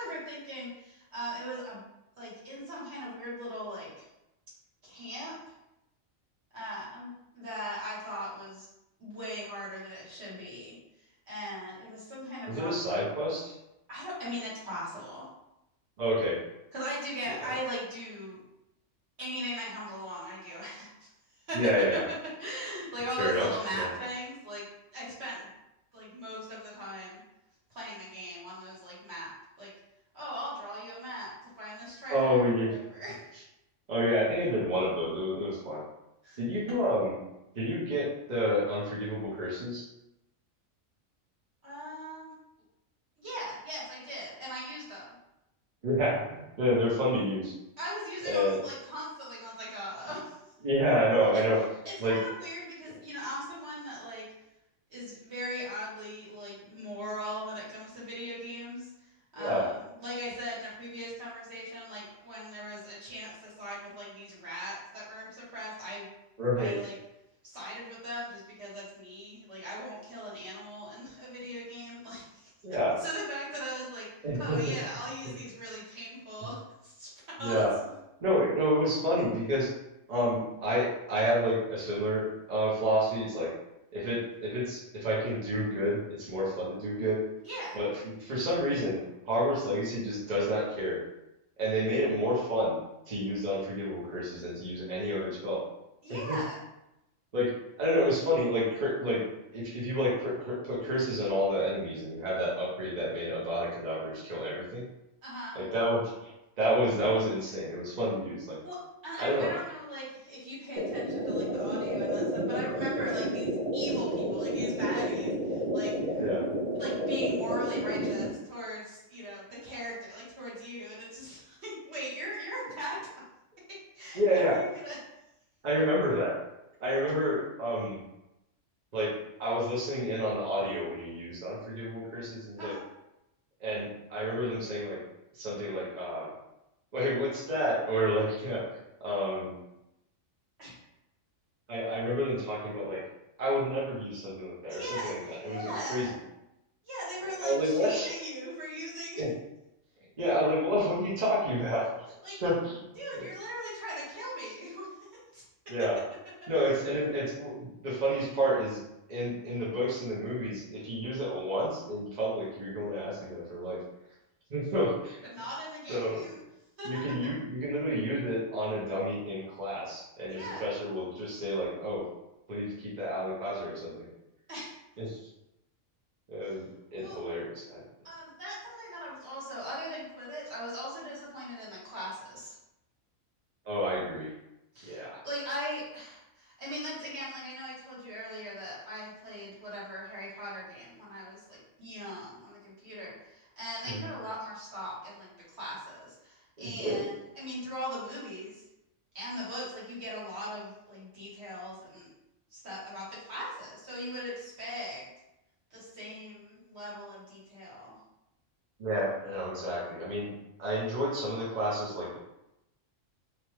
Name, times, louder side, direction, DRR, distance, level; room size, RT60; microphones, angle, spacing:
voice 1, 0.0-1.8 2.2-4.1 4.8-5.4 6.5-8.7 9.0-10.8 11.3-12.9 13.9-15.3 16.7-18.4 19.2-21.1 21.5-21.6 22.4-24.6 24.9-25.5 25.9-27.2 27.7-29.3 29.6-29.7 30.1-31.3 31.6-32.4 32.7-33.3 36.2-36.4 41.6-42.3 43.2-45.1 47.8-50.3 51.3-51.4 51.8-54.3 54.9-58.9 59.3-66.1 66.6-66.9 67.4-72.5 73.0-77.7 87.4-87.8 96.0-96.6 105.2-105.6 108.6-116.2 116.8-123.0 123.7-125.0 132.6-132.8 140.6-140.8 144.7-146.2 146.8-149.2 152.2-152.4 153.0-155.7 165.3-166.4 166.8-167.0 170.3-170.6 174.5-174.8 176.4-176.6 177.0-177.2 178.0-182.6 184.7-198.6 199.1-202.1 202.5-205.0 205.7-208.0, equal, 55° right, -7 dB, 1.4 m, -40 dB
voice 2, 12.5-13.5 16.0-16.4 21.5-22.0 23.2-23.5 23.7-23.9 32.1-32.7 33.9-35.8 36.4-37.1 37.5-39.9 45.8-47.5 48.2-48.6 50.6-51.6 52.0-52.2 59.4-59.6 66.4-66.8 72.6-72.9 74.2-74.6 77.4-77.7 78.2-79.7 80.1-83.5 83.9-87.2 87.7-87.9 88.2-89.0 89.2-91.0 91.6-92.8 93.1-95.6 96.1-96.4 97.3-97.5 97.8-99.2 99.5-104.9 105.5-106.3 106.6-108.6 109.2-109.5 116.2-116.4 124.1-124.5 125.6-126.3 126.8-128.0 128.9-129.1 129.4-132.7 133.6-135.0 135.3-136.3 136.9-138.6 139.0-139.6 141.7-143.0 143.4-146.1 147.4-148.1 149.2-149.3 150.2-151.9 152.3-152.8 153.1-153.2 155.7-156.0 156.5-158.8 159.1-163.8 164.5-165.2 165.9-166.2 166.8-172.0 172.5-174.1 175.0-175.2 176.3-176.6 176.9-177.8 183.7-184.3 184.8-185.2 193.8-194.0 196.6-197.0 208.8-210.3 210.6-212.2, equal, 40° right, -7 dB, 0.7 m, -30 dB
sound 1, 110.8-118.3, equal, 85° right, 0.3 m, -31 dB
2.9 x 2.2 x 3.1 m, 0.89 s
omnidirectional pair, 1.4 m